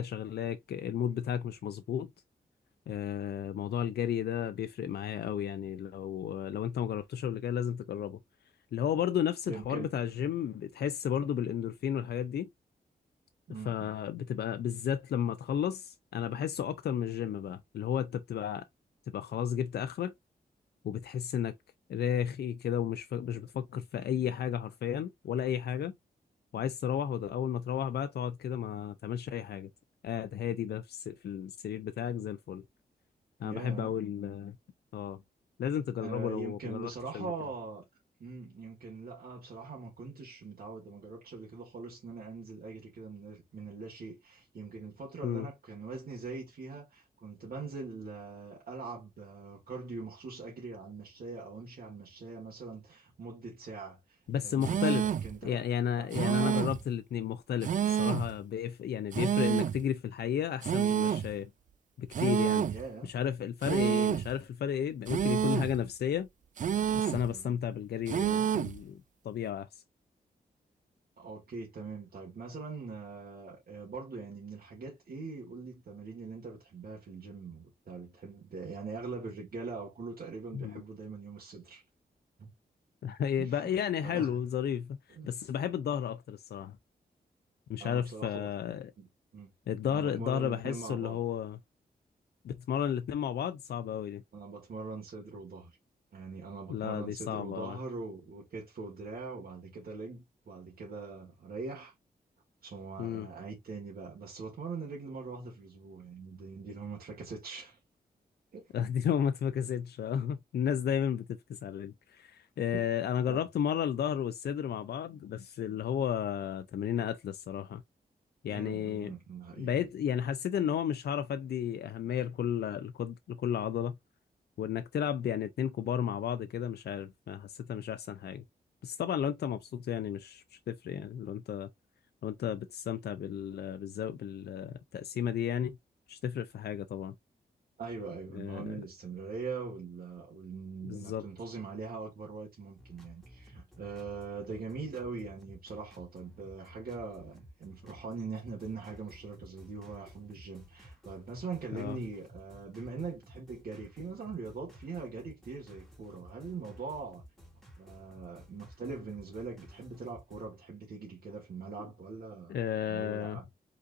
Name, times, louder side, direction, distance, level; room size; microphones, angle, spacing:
voice 1, 0.0-2.1 2.9-8.2 8.7-12.5 13.6-18.6 19.1-20.1 20.8-21.5 21.9-25.9 26.5-29.7 30.0-32.6 33.4-34.6 34.9-35.2 35.6-37.3 45.2-45.5 54.3-55.1 55.4-61.5 62.0-62.7 63.0-66.3 66.7-69.8 80.5-80.8 83.0-86.8 87.7-88.9 89.7-91.6 92.4-94.2 96.7-97.8 103.0-103.3 108.7-117.8 118.4-119.1 119.6-124.0 124.6-128.4 128.8-131.7 132.2-135.8 136.1-137.1 138.3-138.8 140.8-141.2 151.7-152.0 162.5-163.4, left 9 dB, 90° left, 0.5 m, -33 dB
voice 2, 9.5-9.9 13.5-13.9 33.4-33.9 36.0-37.8 38.2-55.6 55.9-56.6 62.7-63.1 67.3-67.6 71.2-81.8 82.4-82.5 83.4-83.7 84.0-84.4 85.1-85.3 87.8-88.5 89.0-89.5 89.8-91.2 94.3-95.8 96.1-101.9 102.6-107.8 108.5-108.6 112.7-112.8 113.3-113.4 118.5-119.8 137.8-157.2 157.8-162.6 162.9-163.5, right 4 dB, 70° right, 1.8 m, -42 dB
sound 1, 54.6-55.3 56.1-56.8 57.6-58.3 59.1-59.8 60.6-61.3 62.1-62.8 63.6-64.3 65.1-65.8 66.6-67.3 68.1-68.8, right 9 dB, 50° right, 0.4 m, -29 dB
sound 2, 142.8-160.5, equal, ahead, 2.4 m, -55 dB
5.1 x 4.0 x 2.5 m
wide cardioid pair, 135°, 16 cm